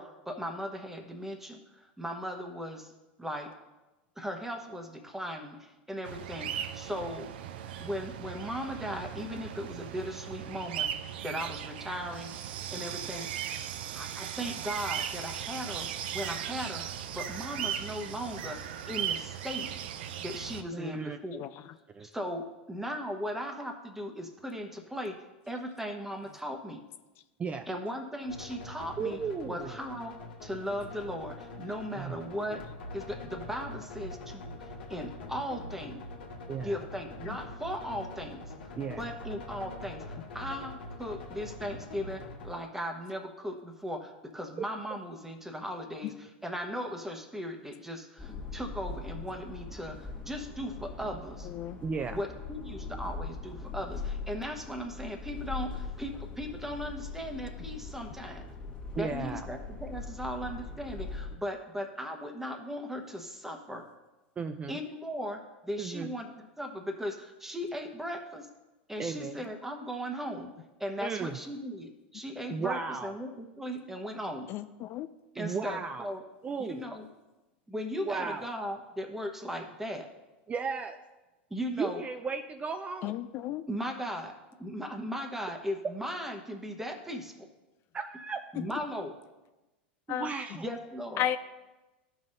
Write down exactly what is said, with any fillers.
but my mother had dementia. My mother was like, her health was declining and everything. So when, when mama died, even if it was a bittersweet moment that I was retiring and everything, I thank God that I had her when I had her, but mama's no longer in the state that she was in before. So now what I have to do is put into play everything mama taught me. Yeah. And one thing she taught me was how to love the Lord, no matter what is the, the Bible says to, in all things, yeah. give thanks, not for all things, yeah. but in all things. I cooked this Thanksgiving like I've never cooked before because my mama was into the holidays, and I know it was her spirit that just took over and wanted me to just do for others yeah. what we used to always do for others. And that's what I'm saying. People don't people people don't understand that peace sometimes. That yeah. peace that passes all understanding. But but I would not want her to suffer mm-hmm. any more than mm-hmm. she wanted to suffer, because she ate breakfast and Amen. She said, I'm going home. And that's mm. what she did. She ate wow. breakfast and went to sleep and went home. Mm-hmm. And wow. stuff. So, you know, when you wow. got a God that works like that, yes, you know, you can't wait to go home. Mm-hmm. My God, my, my God, if mine can be that peaceful, my Lord, wow. yes, Lord. I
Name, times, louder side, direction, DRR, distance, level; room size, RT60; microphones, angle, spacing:
voice 1, 0.0-2.9 3.2-3.5 4.2-7.3 7.8-10.9 11.2-13.4 13.9-19.7 20.2-21.4 22.0-26.8 27.7-29.2 29.4-32.6 32.9-36.0 36.6-51.5 52.1-58.5 59.0-63.9 64.7-68.5 68.9-70.5 70.8-74.5 75.3-76.2 76.6-77.1 77.7-80.1 81.5-82.0 83.7-87.5 88.5-89.2 90.5-91.3, equal, 5° right, 4 dB, 1.1 m, -38 dB
sound 1, 6.0-20.6, right 9 dB, 70° right, 0.5 m, -37 dB
voice 2, 20.7-21.2 21.9-22.1 27.4-27.7 29.0-29.7 31.9-32.2 36.5-36.8 38.8-39.0 51.8-52.2 59.0-59.5 64.4-64.8 65.8-66.1 69.0-69.4 71.0-71.4 72.5-73.1 75.4-76.1 76.4-76.9 78.0-78.4 80.5-81.0 81.8-83.2 87.9-88.4 90.1-90.7, right 5 dB, 25° right, 8 dB, 0.4 m, -35 dB
sound 2, 28.2-42.5, left 2 dB, 80° left, 1.4 m, -44 dB
sound 3, 48.2-61.4, left 4 dB, 20° left, 1.4 m, -41 dB
voice 3, 74.5-75.1 83.0-83.6 90.1-90.3 91.2-91.4, left 12 dB, 45° left, 11 dB, 0.4 m, -33 dB
13.5 x 5.6 x 2.6 m, 1.1 s
hypercardioid pair, 100°, 6 cm